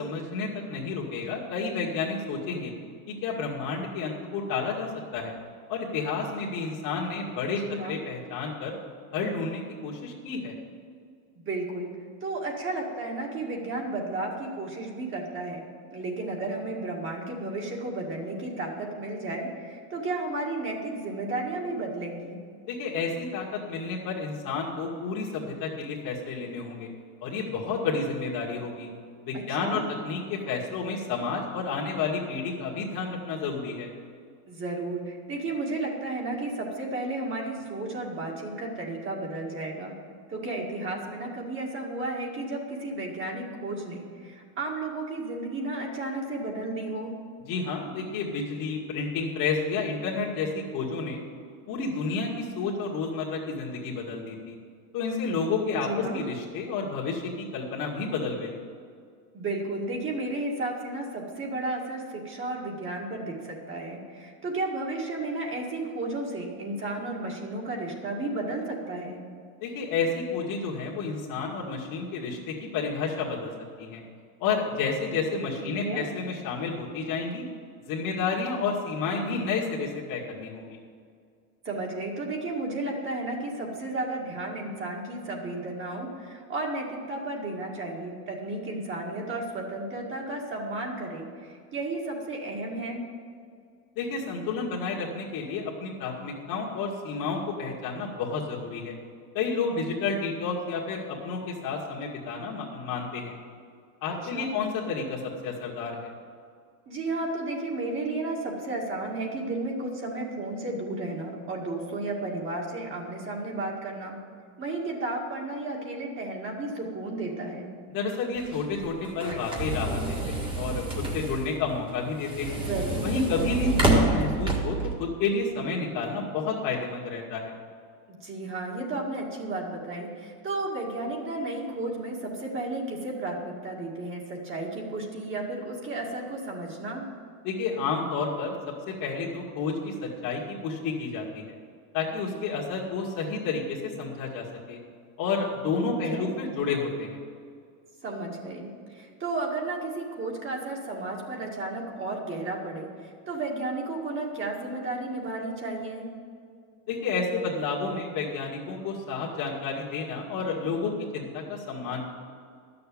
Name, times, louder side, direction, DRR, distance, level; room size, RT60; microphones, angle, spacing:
voice 1, 0.0-2.7 3.1-5.3 5.7-8.8 9.1-10.6 22.7-26.9 27.2-28.9 29.2-33.9 47.5-51.2 51.7-54.6 54.9-58.6 69.6-73.5 73.8-74.0 74.4-77.4 77.9-80.8 94.0-98.9 99.3-103.4 104.0-106.1 117.9-122.6 123.0-127.5 137.4-138.6 138.9-141.5 141.9-144.8 145.2-147.2 156.9-162.1, left 4 dB, 50° left, -4 dB, 2.0 m, -30 dB
voice 2, 7.6-8.0 11.4-11.9 12.2-15.6 15.9-22.4 29.3-29.8 34.5-39.9 40.3-47.1 55.8-56.2 59.3-69.2 75.6-76.1 81.6-93.0 104.3-104.5 106.9-114.2 114.6-117.7 122.7-123.0 128.1-137.1 145.9-146.3 148.0-156.1, right 2 dB, 30° right, -1 dB, 2.1 m, -33 dB
sound 1, 118.4-124.9, right 2 dB, 10° right, 1.8 m, -28 dB
12.0 x 6.9 x 8.6 m, 2.2 s
supercardioid pair, 145°, 43 cm